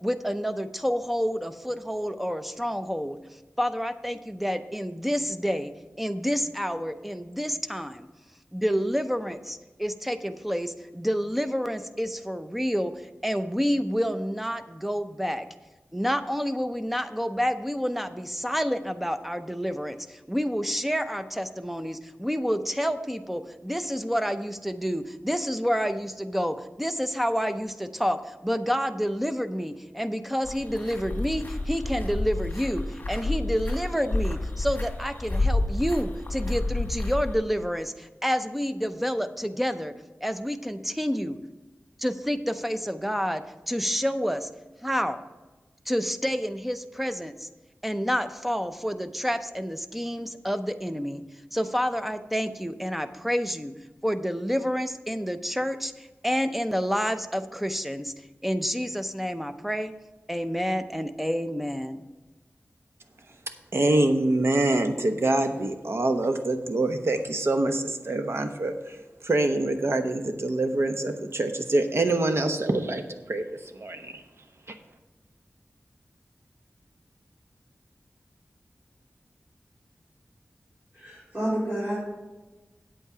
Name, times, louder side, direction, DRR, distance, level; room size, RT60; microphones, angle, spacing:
voice 1, 0.0-3.2 3.6-5.7 6.0-8.1 8.5-12.9 13.2-15.5 15.9-39.9 40.2-41.4 42.0-44.5 44.8-45.2 45.9-47.5 47.8-51.2 51.5-53.7 54.0-58.1 58.4-59.9 60.3-62.0, equal, 5° right, 9 dB, 0.6 m, -29 dB
sound 1, 30.4-37.4, left 2 dB, 35° left, 2.0 m, -30 dB
voice 2, 63.7-69.0 69.2-73.0 73.3-73.5 73.7-74.2 74.7-74.8, right 2 dB, 60° right, 6 dB, 0.9 m, -25 dB
voice 3, 80.9-82.0, right 1 dB, 40° right, -10 dB, 3.9 m, -29 dB
8.7 x 8.3 x 4.9 m, 1.2 s
wide cardioid pair, 85°, 5 cm